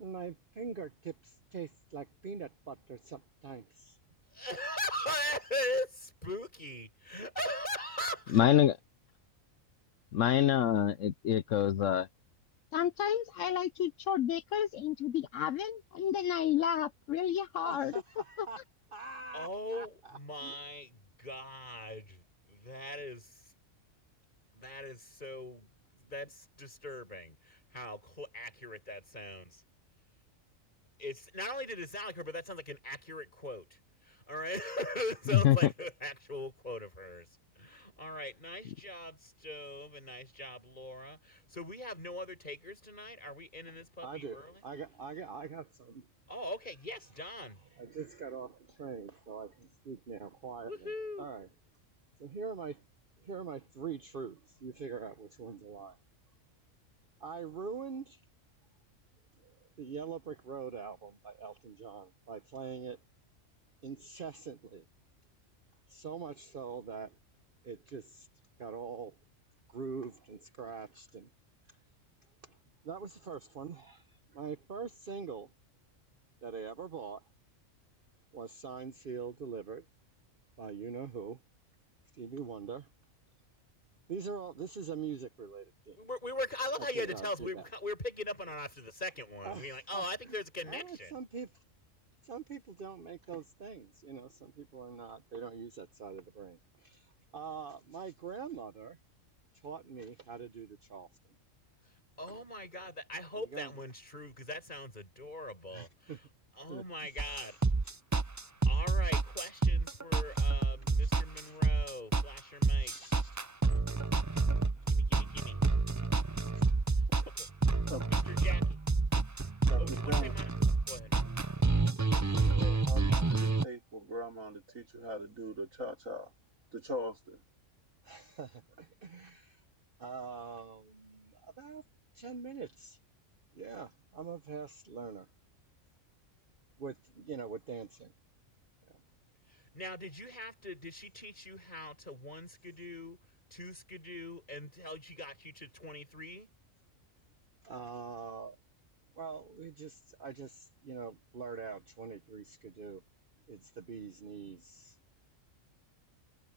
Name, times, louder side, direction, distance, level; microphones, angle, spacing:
voice 1, 0.0-3.6 17.6-18.6 18.9-20.6 44.0-46.0 47.7-50.9 51.2-51.5 52.2-52.8 53.2-56.0 57.2-58.2 59.8-63.0 63.8-64.8 65.9-67.1 67.6-68.3 68.6-69.1 69.7-71.3 72.4-72.5 72.8-74.0 74.3-75.5 76.4-77.2 78.3-79.8 80.6-81.4 82.2-82.9 84.1-86.0 86.8-87.6 89.4-90.0 90.7-91.5 92.2-97.0 97.3-99.0 99.6-101.1 102.3-102.4 103.4-103.7 105.7-106.2 106.7-107.6 111.0-111.6 112.8-113.4 122.8-123.2 128.0-129.6 130.0-131.8 132.1-133.0 133.5-135.3 136.8-138.1 147.6-148.6 149.2-153.0 153.5-155.0, right 6 dB, 45° right, 1.1 m, -44 dB
voice 2, 4.4-8.5 19.3-23.3 24.5-29.4 31.0-33.8 34.0-37.3 37.5-44.6 46.3-47.6 50.7-51.3 86.0-91.2 102.2-106.2 106.6-107.6 108.7-113.1 114.9-115.6 118.1-118.8 119.7-120.5 120.9-121.1 139.5-143.2 143.5-146.5, left 1 dB, 35° left, 6.9 m, -40 dB
voice 3, 8.3-8.7 10.1-12.1 12.7-17.9 18.4-18.5 35.3-35.6, left 10 dB, 70° left, 1.0 m, -28 dB
Bad Happy Porn song - you know it you have heard it before., 107.2-123.6, right 3 dB, 30° right, 0.3 m, -29 dB
voice 4, 119.7-120.4 122.6-126.3 126.7-127.4, equal, 80° right, 5.0 m, -41 dB
omnidirectional pair, 1.4 m